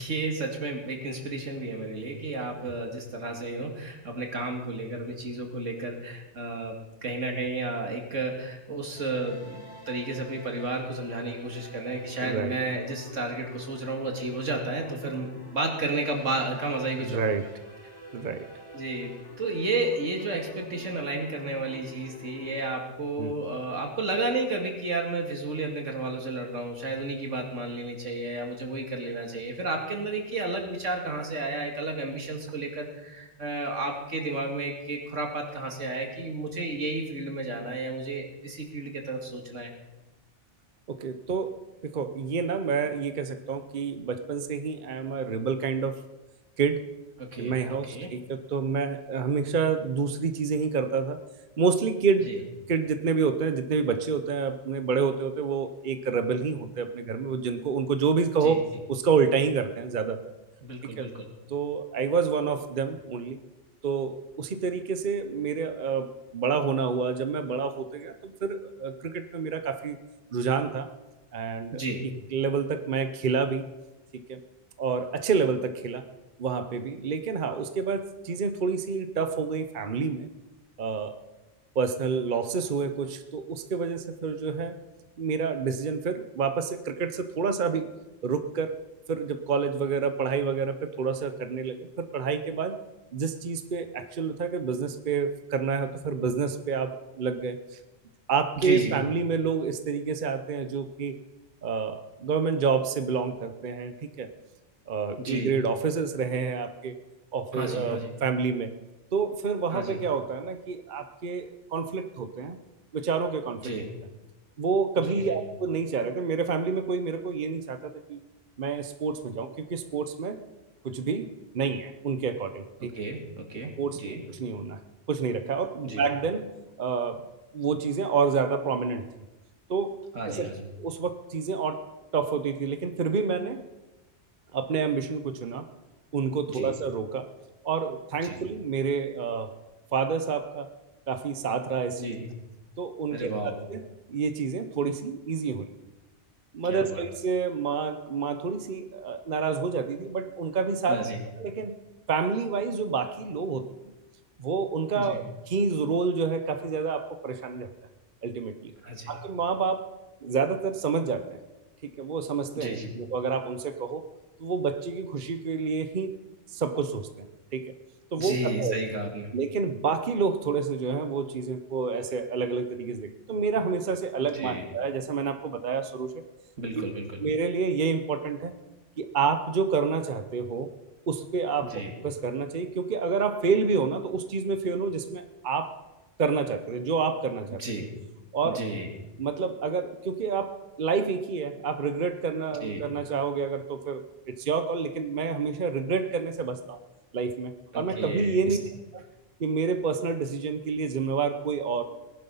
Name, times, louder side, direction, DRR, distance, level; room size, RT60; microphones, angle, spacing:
voice 1, 0.0-6.8 7.0-17.4 18.7-19.1 19.4-39.7 47.2-48.1 52.3-52.4 58.4-58.6 60.6-61.3 71.7-72.0 98.6-99.0 105.2-105.5 107.5-108.1 109.7-110.0 113.6-113.9 115.0-115.2 122.9-124.2 125.8-126.0 130.1-130.5 136.5-136.7 138.2-138.4 141.9-142.3 143.1-143.6 146.7-147.0 150.9-151.2 154.9-155.2 158.8-159.2 162.5-162.9 168.2-169.3 174.2-174.6 176.6-177.2 181.7-181.9 187.5-187.9 188.4-188.9 192.6-192.8 197.7-198.6, right 2 dB, 85° right, 3 dB, 2.6 m, -32 dB
sound 1, 9.0-22.7, right 1 dB, 20° left, 2.9 m, -47 dB
voice 2, 12.2-12.6 17.0-17.5 18.1-18.5 23.2-23.3 40.9-46.0 46.6-46.9 47.4-51.2 51.6-52.4 52.7-60.2 60.8-61.1 61.5-63.4 63.8-70.0 70.3-70.9 71.3-73.7 74.3-74.4 74.8-76.1 76.4-80.3 80.8-81.2 81.7-84.8 85.2-87.9 88.2-88.8 89.1-92.8 93.1-97.8 98.3-101.2 101.6-104.3 104.9-106.9 107.3-108.8 109.1-112.6 112.9-113.7 114.6-118.2 118.6-120.4 120.8-121.3 121.5-122.9 123.8-124.8 125.1-129.1 129.7-130.5 130.8-133.6 134.5-135.7 136.1-137.3 137.6-139.6 139.9-140.7 141.1-142.1 142.8-145.7 146.5-151.1 151.4-151.8 152.1-153.7 154.4-157.7 158.2-158.7 159.1-160.0 160.2-161.4 161.8-164.1 164.4-166.1 166.5-167.3 167.5-167.7 168.1-168.7 169.3-176.1 176.7-176.9 177.2-178.5 179.0-180.7 181.1-185.8 186.2-187.6 188.3-188.7 189.2-196.8 197.1-198.6 198.9-199.0 199.4-201.8, right 5 dB, 45° right, 10 dB, 0.9 m, -28 dB
19.0 x 11.0 x 5.5 m, 1.1 s
omnidirectional pair, 1.2 m